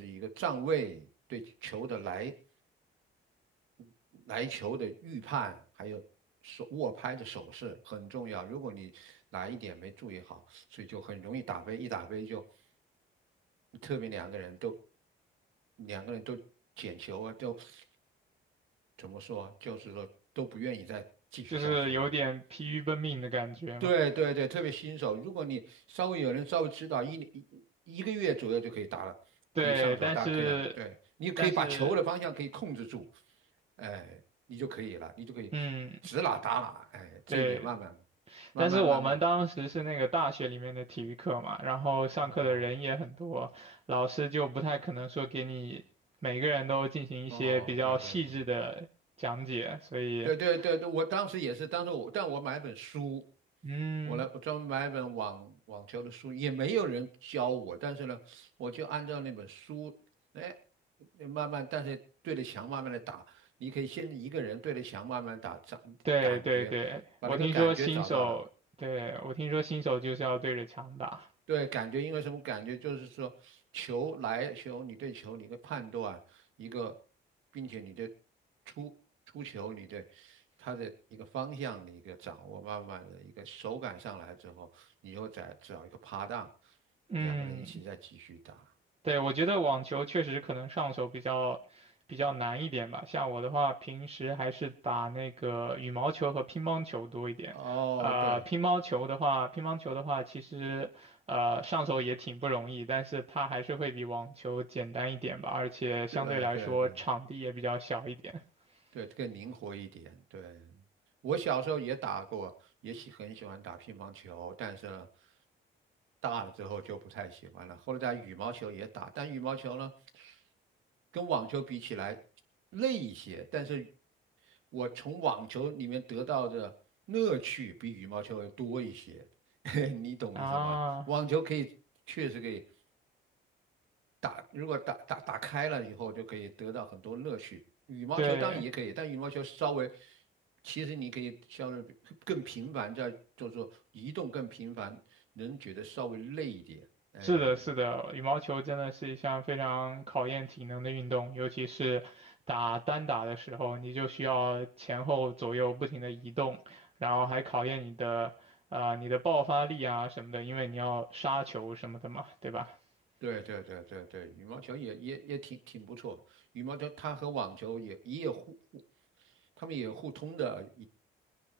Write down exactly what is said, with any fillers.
一个站位，对球的来来球的预判，还有手握拍的手势很重要。如果你哪一点没注意好，所以就很容易打飞，一打飞就特别两个人都两个人都捡球啊，就怎么说，就是说都不愿意再继续，就是有点疲于奔命的感觉。对对对，特别新手，如果你稍微有人稍微知道，一一一个月左右就可以打了。对，但是对，你可以把球的方向可以控制住，哎，你就可以了，你就可以嗯指哪打哪，哎，这一点慢慢。但是我们当时是那个大学里面的体育课嘛，然后上课的人也很多，老师就不太可能说给你每个人都进行一些比较细致的讲解，所以对对对对，我当时也是，当时我但我买本书，嗯，我来我专门买一本网网球的书，也没有人教我，但是呢，我就按照那本书，哎，慢慢，但是对着墙慢慢的打。你可以先一个人对着墙慢慢打，对对对，我听说新手，对我听说新手就是要对着墙打。对，感觉因为什么感觉？就是说球来球，你对球你的判断一个，并且你的出出球你的它的一个方向的一个掌握，慢慢的一个手感上来之后，你又再找一个趴档，两个人一起再继续打。嗯、对，我觉得网球确实可能上手比较。比较难一点吧，像我的话，平时还是打那个羽毛球和乒乓球多一点。哦。呃，乒乓球的话，乒乓球的话，其实呃上手也挺不容易，但是它还是会比网球简单一点吧，而且相对来说场地也比较小一点。对，更灵活一点。对，我小时候也打过，也喜很喜欢打乒乓球，但是大了之后就不太喜欢了。后来在羽毛球也打，但羽毛球呢？跟网球比起来累一些，但是我从网球里面得到的乐趣比羽毛球要多一些，你懂意思吗？啊、网球可以确实可以打，如果打打打开了以后就可以得到很多乐趣。羽毛球当然也可以，但羽毛球稍微，其实你可以相对更频繁，在就是说移动更频繁，能觉得稍微累一点。是的，是的，羽毛球真的是一项非常考验体能的运动，尤其是打单打的时候，你就需要前后左右不停的移动，然后还考验你的呃你的爆发力啊什么的，因为你要杀球什么的嘛，对吧？对对对对对，羽毛球也也也挺挺不错，羽毛球它和网球也也有互互，他们也有互通的一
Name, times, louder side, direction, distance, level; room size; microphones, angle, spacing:
voice 1, 0.0-2.3 3.8-3.9 4.3-6.0 6.4-12.4 13.8-14.8 15.8-16.4 16.8-17.8 19.0-20.1 20.4-21.0 21.3-21.9 23.8-27.6 27.9-29.1 29.6-30.9 31.2-33.0 33.8-34.2 34.5-35.7 36.0-37.9 38.5-39.2 42.4-42.5 47.3-48.2 50.2-53.2 54.1-59.9 60.3-60.5 61.2-62.0 62.2-66.0 66.2-66.7 67.2-68.3 71.5-77.0 77.5-78.1 78.8-78.9 79.3-86.5 87.2-88.6 97.5-98.4 106.1-106.9 108.9-110.7 111.2-112.5 112.8-115.1 116.2-120.4 121.1-122.2 122.7-123.9 124.7-126.7 127.1-129.2 129.6-130.8 131.1-131.7 132.1-132.6 134.2-137.6 137.9-140.2 140.6-143.7 143.9-146.8 147.1-147.5 163.2-168.4 169.6-170.9, right 7 dB, 85° right, 3.0 m, -37 dB
voice 2, 21.5-23.9 29.6-30.7 31.4-31.9 35.5-36.0 37.3-37.6 38.3-45.8 46.2-48.9 49.2-50.3 53.6-54.2 66.0-68.4 68.8-71.3 87.1-87.8 89.0-97.8 98.0-108.1 130.4-131.1 138.2-138.6 147.2-162.8, right 3 dB, 30° right, 2.0 m, -33 dB
22.5 x 10.0 x 4.9 m
cardioid pair, 90°, 20 cm